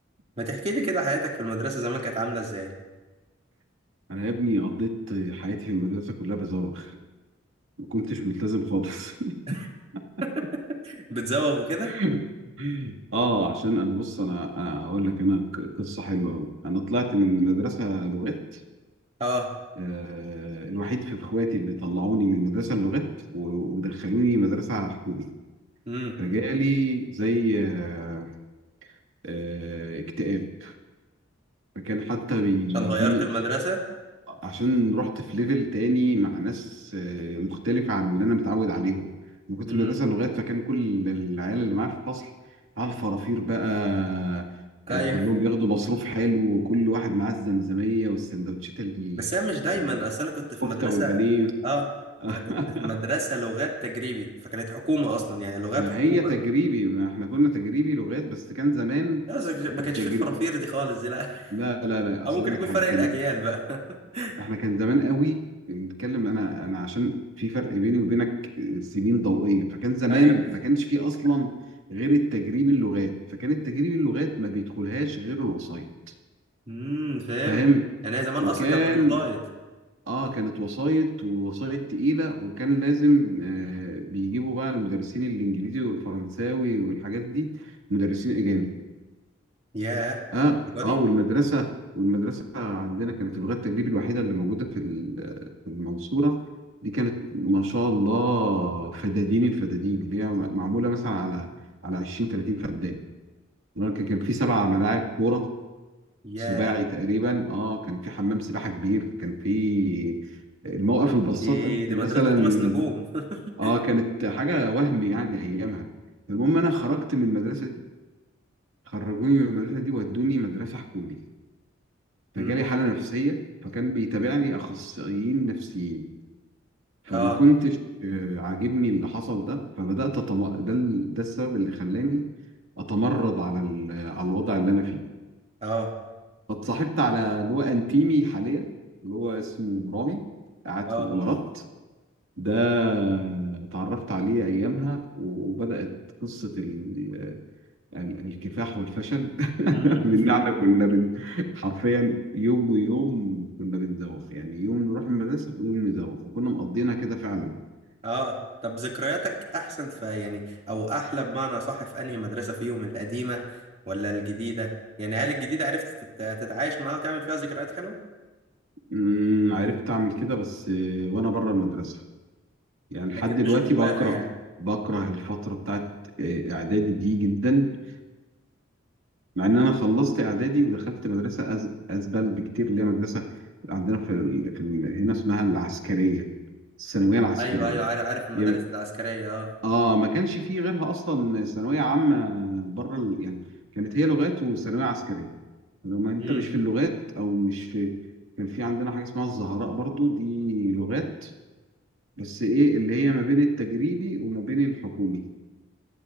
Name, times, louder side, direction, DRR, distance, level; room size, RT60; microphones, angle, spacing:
voice 1, 0.4-2.7 9.5-9.7 10.2-12.0 19.2-19.5 25.9-26.2 32.7-33.8 39.7-39.9 44.9-45.2 49.2-51.2 51.6-51.8 52.3-55.9 59.3-61.5 62.2-64.4 70.1-70.3 76.7-77.6 78.0-79.4 89.7-90.2 90.7-91.0 106.2-106.7 111.4-113.7 122.4-122.6 127.1-127.4 135.6-135.9 140.9-141.1 149.7-150.2 150.7-150.8 158.0-165.9 166.2-168.0 173.3-174.2 187.4-189.5 196.2-196.5, right 1 dB, 35° right, 0 dB, 2.3 m, -29 dB
voice 2, 4.1-7.0 7.8-9.3 9.9-10.0 11.8-12.2 12.6-18.4 19.8-25.3 26.2-28.3 29.2-30.7 31.8-33.3 34.3-39.1 39.5-42.3 42.8-44.5 44.9-49.3 49.7-50.0 50.6-51.5 52.2-52.9 55.8-59.2 60.0-60.3 61.5-63.1 64.4-71.5 71.9-75.9 77.5-77.8 78.4-79.2 80.1-87.6 87.9-88.7 90.3-96.4 96.8-101.5 101.8-103.0 103.8-105.5 106.4-110.2 110.6-112.8 113.6-115.9 116.3-117.8 118.9-121.2 122.4-126.1 127.1-132.3 132.8-135.0 136.5-138.7 139.0-140.3 140.6-141.6 142.4-145.9 146.2-147.4 147.9-157.5 168.9-172.0 172.9-174.2 174.6-177.8 179.4-183.2 183.7-186.3 186.8-187.8 188.3-188.6 189.6-193.4 193.8-195.3 195.8-198.0 198.4-201.3 202.2-205.3, right 1 dB, 90° right, 2 dB, 1.9 m, -26 dB
26.5 x 17.5 x 2.5 m, 1.2 s
head